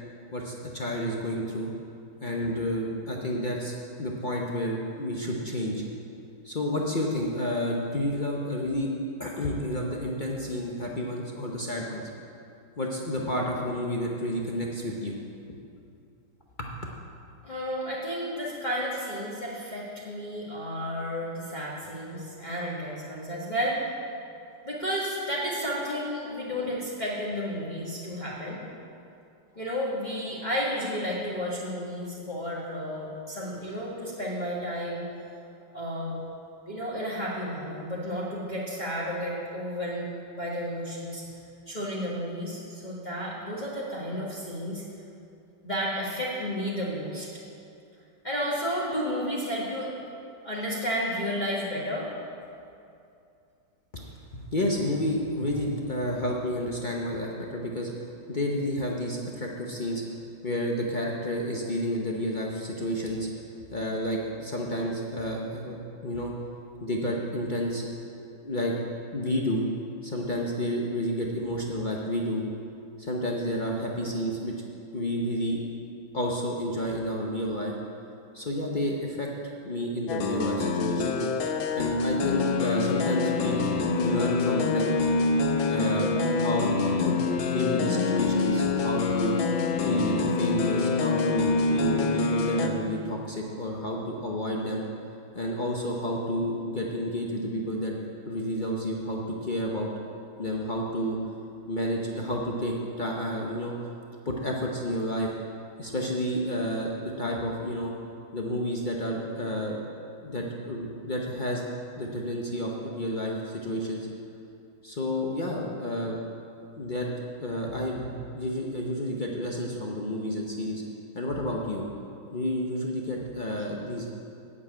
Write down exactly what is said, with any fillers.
what the child is going through, and uh, I think that's the point where we should change. So what's your thing? Uh, do you love uh, really you love the intense scene, happy ones, or the sad ones? What's the part of the movie that really connects with you? Um, I think the kind of scenes that affect me are the sad scenes and intense ones as well, because that is something we don't expect in the movies to happen. You know, we I usually like to watch movies for uh, some, you know, to spend my time, uh, you know, in a happy manner, but not to get sad or get overwhelmed by the emotions shown in the movies. So that those are the kind of scenes that affect me the most. And also, do movies help you understand real life better? Yes, movie really uh, helped me understand my life better because they really have these attractive scenes where the character is dealing with the real life situations. Uh, like sometimes, uh, you know, they get intense like we do. Sometimes they really get emotional like we do. Sometimes there are happy scenes which we really also enjoy in our real life. So yeah, they affect me in the real life situations, and I think uh, sometimes we learn from them uh, how to deal with situations, how to deal with failures, how to deal with people that are really toxic, or how to avoid them, and also how to get engaged with the people that really loves you, how to care about them, how to manage it, how to take ti- uh, you know put efforts in your life, especially uh, the type of you know the movies that are uh, that that has the tendency of real life situations. So yeah, uh, that uh, I usually, I usually get lessons from the movies and series. And what about you? Do you usually get uh, these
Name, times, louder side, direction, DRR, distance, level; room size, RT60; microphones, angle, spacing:
voice 1, 0.3-1.7 2.2-5.8 6.4-8.9 9.2-12.0 12.8-15.1 16.6-16.7 53.9-60.0 60.4-63.3 63.7-66.3 66.8-67.8 68.4-68.7 69.1-69.7 70.0-72.4 73.0-74.6 74.9-75.6 76.1-77.7 78.3-81.3 81.7-85.0 85.7-86.7 87.0-89.3 89.8-94.9 95.3-98.0 98.3-99.9 100.4-101.2 101.7-103.7 104.2-105.3 105.8-107.9 108.3-109.8 110.2-111.6 112.0-114.1 114.8-116.2 116.8-117.1 117.4-120.8 121.1-121.8 122.3-124.1, equal, 65° left, -1 dB, 0.4 m, -30 dB
voice 2, 17.4-23.8 24.6-28.6 29.5-35.0 35.7-36.2 36.7-40.1 40.3-41.2 41.7-44.8 45.6-47.3 48.2-49.9 50.4-52.1, equal, 25° left, -7 dB, 1.4 m, -32 dB
sound 1, 80.1-92.7, left 4 dB, 80° left, 1.6 m, -26 dB
8.7 x 7.0 x 8.6 m, 2.6 s
omnidirectional pair, 2.2 m